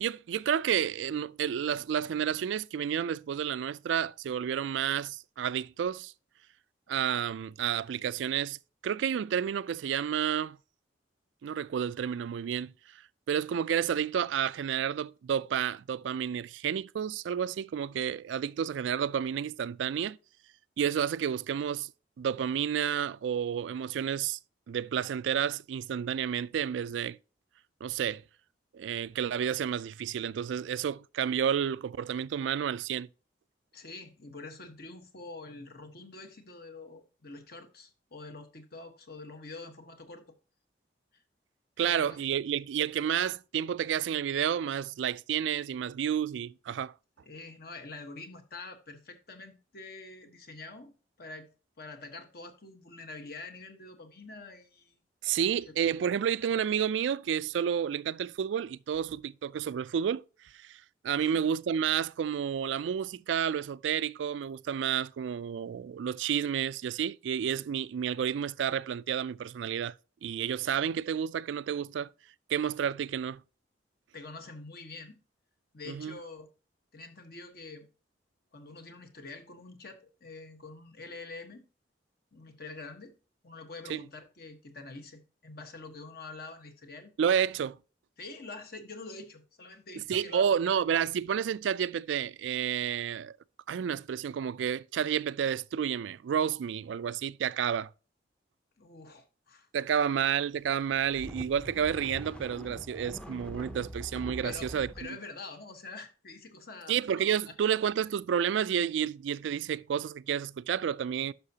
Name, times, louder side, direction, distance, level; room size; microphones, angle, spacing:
voice 1, 0.0-6.1 6.9-8.6 8.8-10.6 11.4-12.7 13.3-20.2 20.8-21.9 22.2-24.4 24.7-27.2 27.8-28.2 28.7-33.1 41.8-46.9 55.2-60.2 60.5-69.9 70.2-72.1 72.5-73.4 75.9-76.2 83.9-84.0 87.2-87.8 90.1-93.3 93.7-97.9 99.7-104.9 106.9-111.3, right 8 dB, 80° right, 0.3 m, -30 dB
voice 2, 33.7-40.2 41.1-41.2 41.8-42.2 47.2-50.9 51.2-51.5 51.8-54.9 55.4-55.5 61.2-61.5 74.1-75.2 75.7-76.5 76.9-77.9 78.5-81.6 82.3-83.1 83.4-87.1 88.2-90.5 98.8-100.0 104.4-107.0, left 3 dB, 55° left, 1.3 m, -46 dB
sound 1, 100.8-105.1, equal, 5° left, 0.6 m, -43 dB
11.5 x 5.8 x 2.8 m
head